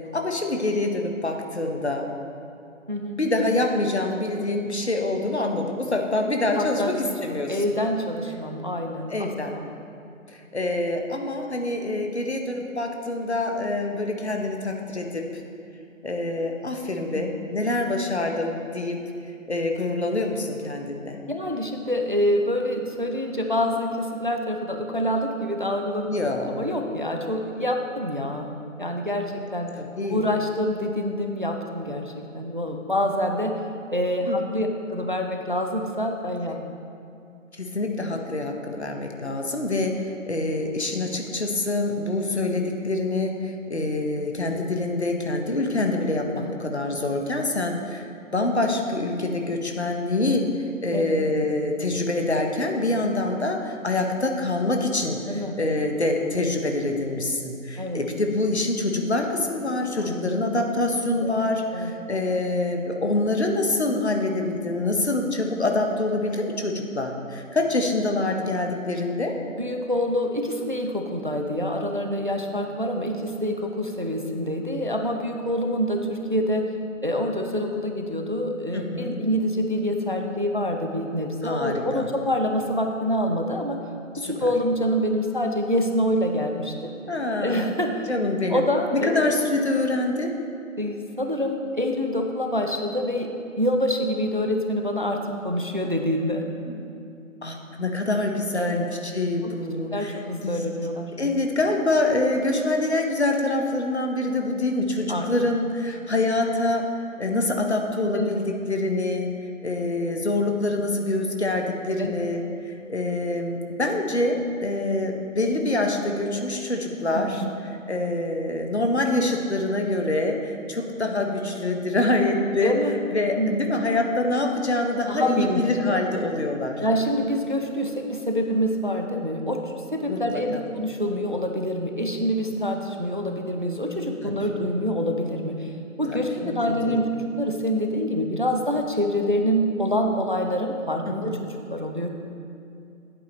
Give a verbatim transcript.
Ama şimdi geriye dönüp baktığında Hı hı. bir daha yapmayacağını bildiğin bir şey olduğunu anladım. Uzaktan bir daha çalışmak Haklısın. istemiyorsun. Evden çalışmam. Aynen. Evden. Asla. Eee, ama, hani, eee, geriye dönüp baktığında, eee, böyle kendini takdir edip, eee, "Aferin be, neler başardın." deyip, eee, gururlanıyor musun kendinle? Yani, şimdi, eee, böyle söyleyince bazı kesimler tarafından ukalalık gibi de algılanabilir ama Ya. yok ya, çok yaptım ya. Yani, gerçekten Tabii. uğraştım, didindim, yaptım gerçekten. O bazen de, eee, Hı hı. haklıya hakkını vermek lazımsa ben yaptım. Kesinlikle haklıya hakkını vermek lazım ve, eee, işin açıkçası bu söylediklerini, eee, kendi dilinde, kendi ülkende bile yapmak bu kadar zorken sen bambaşka ülkede göçmenliği, Evet. eee, tecrübe ederken bir yandan da ayakta kalmak için, Evet. eee, de tecrübeler edinmişsin. E, Evet. bir de bu işin çocuklar kısmı var, çocukların adaptasyonu Evet, var. evet. Eee, onları nasıl halledebildin? Nasıl çabuk adapte olabildi mi çocuklar? Kaç yaşındalardı geldiklerinde? Büyük oğlu ikisi de ilkokuldaydı ya. Aralarında yaş farkı var ama ikisi de ilkokul seviyesindeydi ama büyük oğlumun da Türkiye'de, eee, orada özel okula gidiyordu. Hı Eee, bir hı. İngilizce dil yeterliliği vardı bir nebze. O Harika. onun toparlaması vaktini almadı ama küçük Süper. oğlum canım benim sadece yes, no'yla gelmişti. A! Canım O benim. da, Ne kadar eee sürede öğrendi? Eee, sanırım eylülde okula başladı ve yılbaşı gibiydi öğretmeni bana artık konuşuyor dediğinde. Ah, ne kadar güzel Evet. bir şey Çok bu. küçükler çok hızlı öğreniyorlar. Evet, galiba, eee, göçmenliğin en güzel taraflarından biri de bu değil mi? Aynen. Çocukların hayata, eee, nasıl adapte olabildiklerini, eee, zorlukları nasıl göğüs Evet. gerdiklerini. Emm, bence, eee, belli bir yaşta göçmüş Hı çocuklar, hı. eee, normal yaşıtlarına göre çok daha güçlü, dirayetli Evet. ve değil mi, hayatta ne yapacağını daha Daha iyi bilir bilinçli. hâlde oluyorlar. Ya, şimdi biz göçtüysek bir sebebimiz var değil mi? O ç sebepler evde Mutlaka. konuşulmuyor olabilir mi? Eşimle biz tartışmıyor olabilir miyiz? O çocuk bunları Tabii. duymuyor olabilir mi? Bu göçmen Tabii ki ailenin de. çocukları senin dediğin gibi biraz daha çevrelerinin olan olayların Hı farkında hı. çocuklar oluyor.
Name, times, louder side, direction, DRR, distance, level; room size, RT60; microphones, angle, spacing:
voice 1, 0.0-2.1 3.2-7.6 9.1-9.6 10.3-15.2 16.0-19.0 19.5-21.2 26.1-26.6 29.8-30.3 34.3-34.4 37.5-48.1 48.3-50.4 50.8-69.4 78.7-79.1 81.4-82.1 84.2-84.3 87.1-87.7 88.1-90.3 96.7-96.9 97.4-100.2 100.4-100.6 101.2-106.9 107.2-109.3 109.6-117.4 117.9-122.7 123.1-126.8 130.1-130.2 130.5-130.6 134.2-134.3 136.1-136.2 136.4-137.0 141.1-141.4, left 2 dB, 55° left, 2 dB, 1.0 m, -25 dB
voice 2, 2.9-3.2 6.6-9.7 17.1-17.4 21.3-26.1 26.5-28.5 28.8-29.7 30.1-33.6 33.9-36.6 46.3-46.7 50.9-51.2 55.3-55.5 57.8-58.0 60.0-60.4 61.2-61.5 61.7-61.9 69.6-76.7 77.0-83.8 84.2-86.9 87.4-88.1 88.5-89.2 90.8-93.3 93.6-96.5 98.6-98.9 99.4-99.5 99.9-101.1 105.1-105.3 108.1-108.3 112.0-112.1 117.1-117.5 122.6-122.9 123.3-123.5 125.1-126.0 126.8-141.4 141.7-142.1, equal, 40° right, 3 dB, 0.5 m, -26 dB
10.5 x 8.4 x 3.0 m, 2.5 s
figure-of-eight pair, 165°, 41 cm